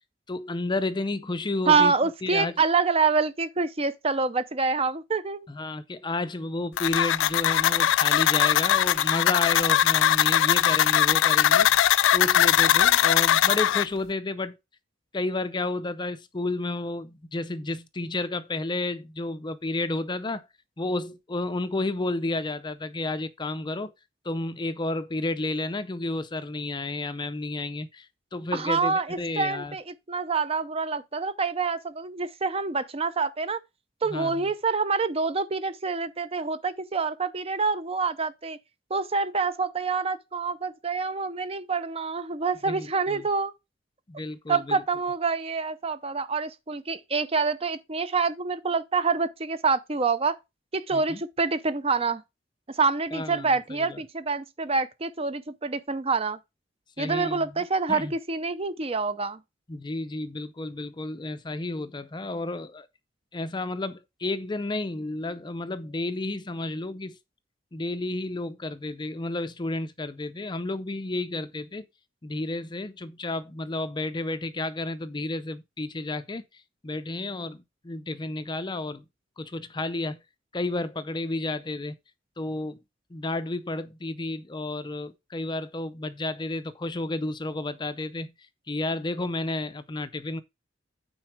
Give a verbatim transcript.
तो अंदर इतनी खुशी होती हाँ, थी कि उसकी एक आज अलग लेवल की खुशी है, चलो बच गए हम। हाँ, कि आज वो पीरियड जो है ना वो खाली जाएगा, वो मज़ा आएगा उसमें, हम ये ये करेंगे, वो करेंगे, सोच लेते थे और बड़े खुश होते थे। बट कई बार क्या होता था स्कूल में, वो जैसे जिस टीचर का पहले जो पीरियड होता था, वो उस उ उनको ही बोल दिया जाता था कि आज एक काम करो, तुम एक और पीरियड ले लेना क्योंकि वो सर नहीं आए या मैम नहीं आएँगे। तो फिर कहते हाँ, थे, इस "अरे टाइम पे यार!" इतना ज़्यादा बुरा लगता था, कई बार ऐसा होता था जिससे हम बचना चाहते हैं ना, तो हाँ, वो ही हाँ। सर हमारे दो दो पीरियड्स ले लेते थे, होता किसी और का पीरियड है और वो आ जाते। तो उस टाइम पे ऐसा होता है, यार आज कहाँ फँस गए हम, हमें नहीं पढ़ना, बस अभी जाने बिल्कुल, दो, बिल्कुल, कब खत्म बिल्कुल। होगा ये, ऐसा होता था। और स्कूल की एक यादें तो इतनी है, शायद वो मेरे को लगता है हर बच्चे के साथ ही हुआ होगा, कि हुँ, हुँ। चोरी-छुपे टिफ़िन खाना। सामने हाँ, टीचर हाँ, बैठी है सही और बात। पीछे बेंच पे बैठ के चोरी-छुपे टिफ़िन खाना। ये तो सही। मेरे को लगता है शायद हर किसी ने ही किया होगा। जी, जी, बिल्कुल, बिल्कुल, ऐसा ही होता था और अ, ऐसा मतलब एक दिन नहीं लग मतलब डेली ही समझ लो कि स डेली ही लोग करते थे, मतलब स्टूडेंट्स करते थे। हम लोग भी यही करते थे, धीरे से चुपचाप, मतलब अब बैठे-बैठे क्या करें, तो धीरे से पीछे जाके बैठे हैं और टिफ़िन निकाला और कुछ-कुछ खा लिया। कई बार पकड़े भी जाते थे, तो डाँट भी पड़ती थी और कई बार तो बच जाते थे, तो खुश होके दूसरों को बताते थे कि यार देखो मैंने अपना टिफ़िन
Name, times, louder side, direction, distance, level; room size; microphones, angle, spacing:
voice 1, 0.3-1.9 2.2-2.5 5.5-14.6 15.1-20.5 20.8-23.9 24.2-28.1 28.3-29.8 34.1-34.5 42.7-43.2 44.1-44.8 50.9-51.2 53.1-54.0 57.0-58.1 59.7-62.9 63.3-67.2 67.7-71.8 72.2-76.4 76.8-79.0 79.4-80.2 80.5-82.0 82.4-82.8 83.1-88.3 88.7-90.4, left 2 dB, 25° left, 0.5 m, -31 dB
voice 2, 1.7-5.5 28.5-33.6 34.0-38.6 38.9-43.5 44.1-44.2 44.5-50.4 50.7-52.2 52.7-56.4 57.0-59.4, right 4 dB, 30° right, 0.6 m, -26 dB
sound 1, 6.8-13.8, left 11 dB, 80° left, 0.3 m, -21 dB
8.9 x 4.3 x 4.7 m
head